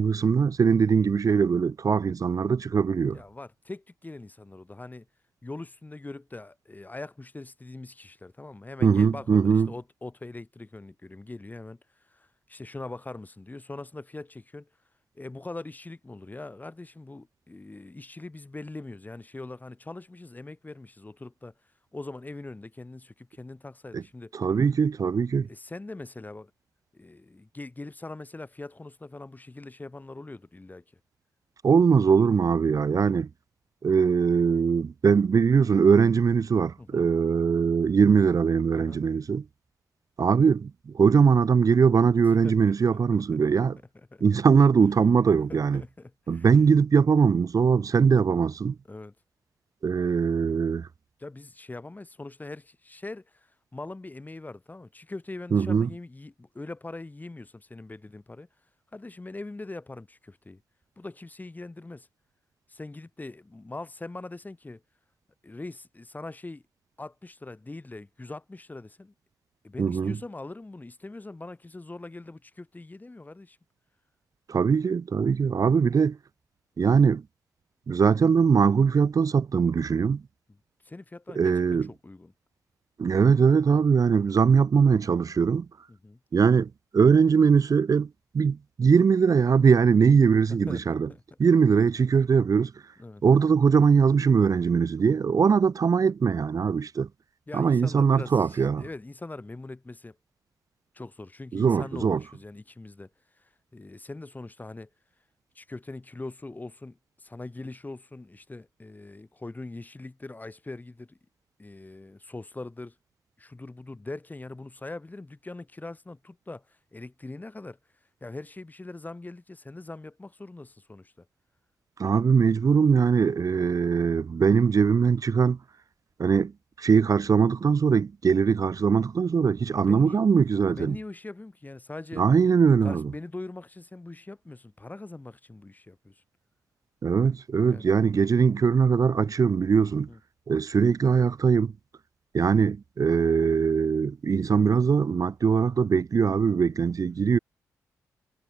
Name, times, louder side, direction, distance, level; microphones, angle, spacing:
voice 1, 0.0-3.2 8.8-9.7 23.9-24.0 24.3-25.5 31.6-33.3 33.8-39.4 40.2-43.8 44.2-45.8 46.3-48.7 49.8-50.9 55.5-55.9 69.8-70.2 74.5-76.2 76.8-77.2 77.9-80.2 81.3-81.9 83.0-85.7 86.3-88.1 88.3-91.1 91.4-92.7 93.2-97.1 97.5-98.8 101.5-102.2 122.0-125.6 126.2-126.5 126.8-131.0 132.2-133.1 137.0-140.1 140.5-141.7 142.3-147.4, right 6 dB, 55° right, 1.5 m, -21 dB
voice 2, 3.1-5.0 5.4-14.7 15.1-21.5 21.9-24.3 25.4-26.5 26.9-30.8 32.8-33.2 36.8-37.0 38.7-39.0 42.4-43.2 44.1-44.4 45.5-46.5 48.9-49.1 51.2-58.5 58.9-60.6 61.0-62.1 62.7-64.8 65.4-66.6 67.0-69.1 69.6-73.6 80.8-82.3 83.7-84.0 85.9-86.2 90.5-91.2 93.0-93.2 97.5-100.2 100.9-103.1 103.4-104.9 105.5-111.2 111.6-113.0 113.4-117.8 118.2-121.2 123.4-123.7 129.8-130.2 130.7-132.2 132.8-136.2 137.6-137.9 139.9-140.2 146.6-146.7, left 2 dB, 25° left, 5.0 m, -42 dB
cardioid pair, 60°, 7 cm